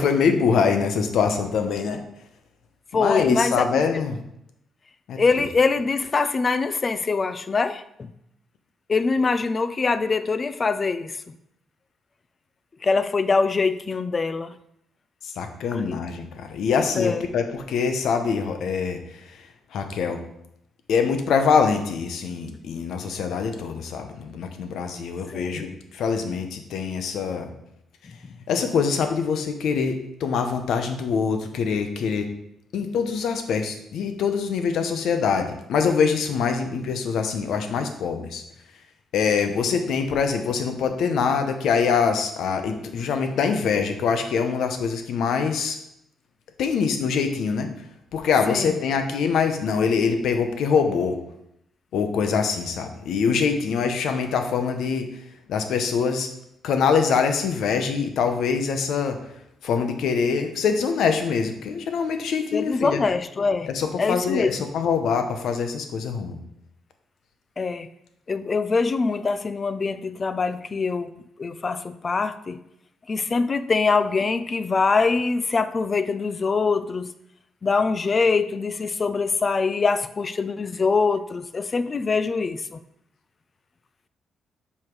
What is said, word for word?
foi meio burra aí nessa situação também, né? Foi, Mas, mas sabendo. é ele, triste. ele disse assim na inocência, eu acho, né? Ele não imaginou que a diretora ia fazer isso. Que ela foi dar o jeitinho dela. Sacanagem, cara. E assim, é É. é porque, sabe, Ro- é, Raquel, é muito prevalente isso em, em- na sociedade toda, sabe? Aqui no Brasil eu vejo, infelizmente, tem essa, essa coisa, sabe, de você querer tomar vantagem do outro, querer, querer, em todos os aspectos, de todos os níveis da sociedade. Mas eu vejo isso mais em, em pessoas assim, eu acho mais pobres. É, você tem, por exemplo, você não pode ter nada, que aí as, a, e t- justamente da inveja, que eu acho que é uma das coisas que mais tem nisso, no jeitinho, né? Porque, ah, você Sim. tem aqui, mas não, ele, ele pegou porque roubou, ou coisa assim, sabe? E o jeitinho é justamente a forma de das pessoas canalizarem essa inveja e talvez essa forma de querer ser desonesto mesmo, porque geralmente o jeitinho, Ser minha filha, desonesto, é é. só pra É isso fazer, é só mesmo. pra roubar, pra fazer essas coisas ruins. É. Eu, eu vejo muito assim no ambiente de trabalho que eu, eu faço parte, que sempre tem alguém que vai e se aproveita dos outros, dá um jeito de se sobressair às custas dos outros. Eu sempre vejo isso.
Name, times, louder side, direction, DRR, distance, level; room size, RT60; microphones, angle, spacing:
voice 1, 0.0-2.0 2.9-4.2 5.1-5.5 15.2-19.0 19.7-20.2 20.9-27.5 28.5-32.3 32.7-38.4 39.1-45.8 46.6-47.7 48.1-51.2 51.9-55.1 55.5-56.3 56.6-59.2 59.6-63.0 63.7-66.4, left 6 dB, 75° left, 7 dB, 0.8 m, -24 dB
voice 2, 2.9-3.7 5.2-8.1 8.9-11.2 12.8-14.5 15.7-16.0 17.0-17.3 25.3-25.6 28.2-28.3 48.5-48.7 62.5-63.7 64.0-64.6 67.6-67.9 68.3-72.6 73.1-77.1 77.6-82.8, left 4 dB, 35° left, 13 dB, 0.4 m, -24 dB
5.6 x 4.8 x 4.7 m, 0.80 s
cardioid pair, 90°, 0 cm